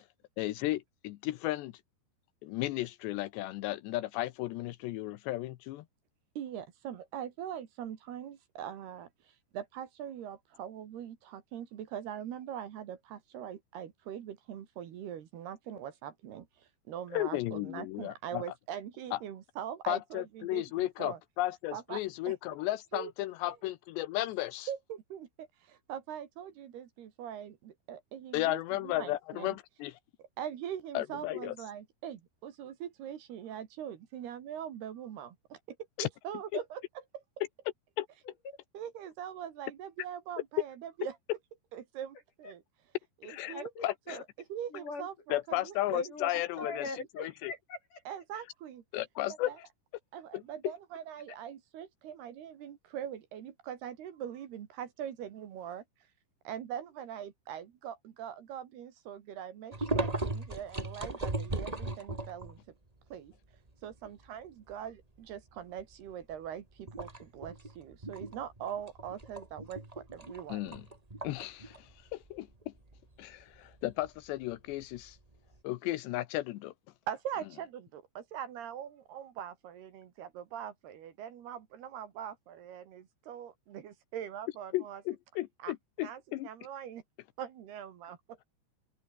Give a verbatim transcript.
Is it a different ministry, like uh, that, that the fivefold ministry you're referring to? Yes, some I feel like sometimes uh the pastor you are probably talking to, because I remember I had a pastor, I, I prayed with him for years, nothing was happening, no Hey, miracle, nothing. I uh, was and he uh, himself, I Pastors, told you this please wake before. up. Pastors, Papa please wake up. Let something happen to the members. Papa, I told you this before. I, uh, he Yeah, I used to be remember my that. I friend. remember. you. And he I himself remember was yes. like, hey, also situation, yeah, chill. So he himself was like, that be a vampire, that be the same thing. And so he himself The recorded pastor was saying what tired with the happened. situation. Exactly. The But pastor. then, uh, but then when I, I switched him, I didn't even pray with any, because I didn't believe in pastors anymore. And then when I, I got, got got being so good, I made sure I came here and learned that everything fell into place. So sometimes God just connects you with the right people to bless you. So it's not all altars that work for everyone. Mm. The pastor said your case is your case is natural. I say I checked do. I say I now on bar for it, and I have bar for it. Then my no my bar for it, and it's still the same. I got no. I say ah, now see I'm going on now.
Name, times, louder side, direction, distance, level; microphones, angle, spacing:
voice 1, 0.4-1.7 2.4-5.9 17.1-18.4 19.1-19.2 19.9-24.7 28.3-29.9 30.9-31.6 36.0-36.1 38.0-38.1 43.2-43.5 43.8-44.2 45.3-46.9 47.2-47.5 48.9-49.5 50.3-50.7 70.5-70.9 71.2-72.7 73.2-75.2 75.6-76.7 84.7-86.5, left 16 dB, 85° left, 3.1 m, -34 dB
voice 2, 6.4-21.2 21.7-22.4 22.7-23.1 23.5-23.6 24.7-29.6 30.4-35.8 36.2-36.8 38.7-41.2 41.7-42.6 43.2-43.7 44.1-44.2 44.5-46.7 48.1-48.8 49.5-49.6 50.1-55.8 56.5-62.6 63.1-63.3 63.8-70.7 77.1-85.0 85.6-85.7 86.0-87.0 87.4-88.4, right 9 dB, 70° right, 3.9 m, -42 dB
voice 3, 38.2-38.6 42.4-42.5 43.5-44.2 44.7-45.1 46.1-46.3 46.6-48.0, left 3 dB, 45° left, 9.4 m, -42 dB
sound 1, 59.7-62.6 63.1-63.2 63.6-64.7 65.2-65.4 65.8-66.3 66.8-75.6, right 2 dB, 20° right, 1.1 m, -38 dB
omnidirectional pair, 5.1 m